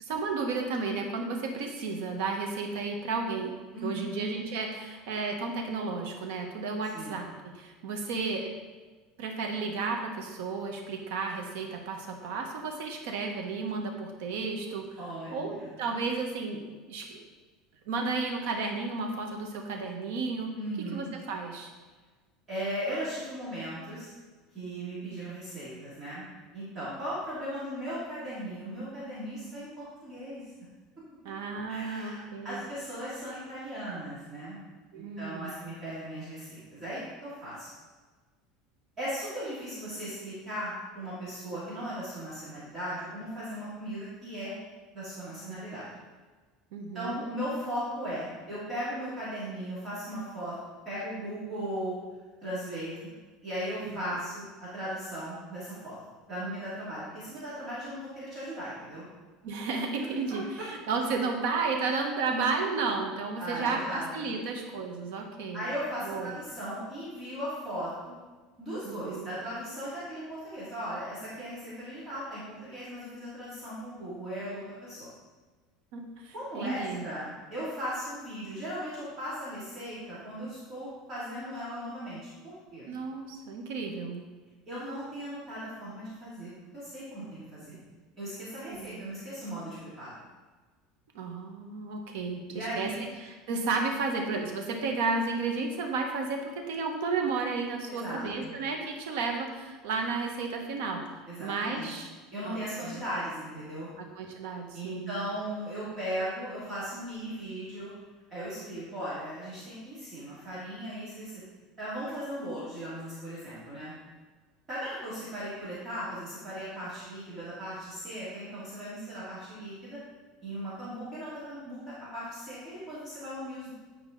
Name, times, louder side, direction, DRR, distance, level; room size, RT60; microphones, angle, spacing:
voice 1, 0.0-8.5 9.2-15.0 15.3-17.2 17.9-20.5 20.9-21.7 31.2-32.6 34.9-35.5 46.7-47.2 53.8-54.2 59.4-65.6 66.0-66.3 68.8-69.3 75.9-77.1 82.9-84.2 88.7-89.0 91.1-92.9 93.2-101.0 101.4-102.1 102.4-103.0 104.0-105.2, right 4 dB, 75° right, 3 dB, 1.3 m, -33 dB
voice 2, 3.7-4.2 6.9-7.2 15.0-15.7 20.5-21.1 22.5-24.1 24.5-26.3 26.5-30.5 31.7-34.6 34.9-37.7 39.0-44.6 44.9-45.9 46.9-50.5 50.8-52.0 52.4-53.1 53.4-56.0 56.3-59.1 63.4-64.4 65.5-68.2 68.6-75.1 76.3-82.9 84.7-87.8 88.2-90.1 92.5-93.0 97.9-98.5 101.3-101.9 102.3-103.9 104.7-107.9 108.3-111.4 111.8-113.9 114.7-120.0 120.4-123.7, equal, 20° right, -10 dB, 2.6 m, -37 dB
9.6 x 4.8 x 3.9 m, 1.3 s
cardioid pair, 165°, 0 cm